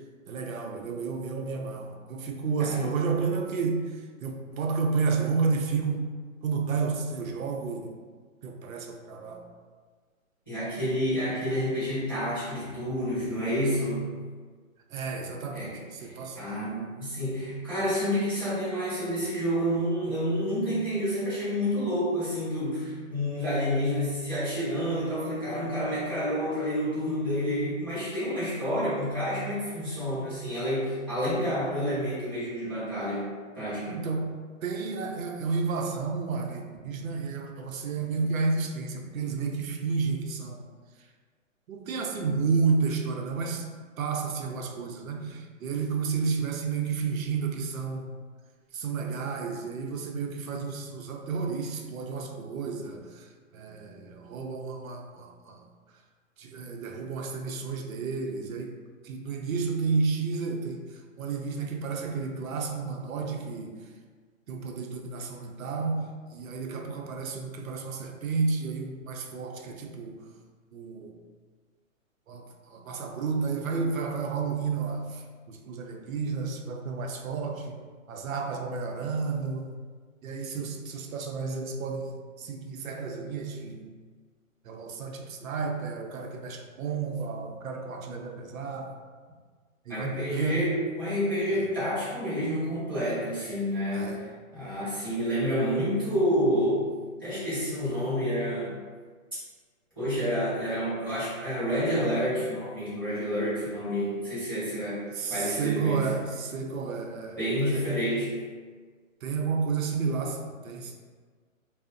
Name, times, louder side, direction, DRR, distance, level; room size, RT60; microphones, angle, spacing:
voice 1, 0.3-3.8 4.2-6.0 6.4-7.9 8.4-9.4 14.9-16.4 33.9-34.3 34.6-40.6 41.7-43.7 44.0-48.1 48.7-53.0 53.5-55.6 56.4-58.7 59.1-60.8 61.2-63.7 64.5-66.0 66.3-70.1 70.7-71.1 72.3-75.0 75.5-77.8 78.1-79.7 80.2-82.1 82.4-83.9 84.7-88.9 89.9-90.6 91.5-91.6 93.9-94.2 105.2-107.9 109.2-110.9, right 5 dB, 75° right, 3 dB, 0.5 m, -31 dB
voice 2, 10.5-14.0 15.5-33.3 33.6-34.0 89.9-94.2 94.5-96.9 97.2-98.8 100.0-105.0 105.3-106.1 107.4-108.4, equal, 20° left, -14 dB, 0.4 m, -29 dB
2.5 x 2.0 x 2.4 m, 1.5 s
hypercardioid pair, 165°, 41 cm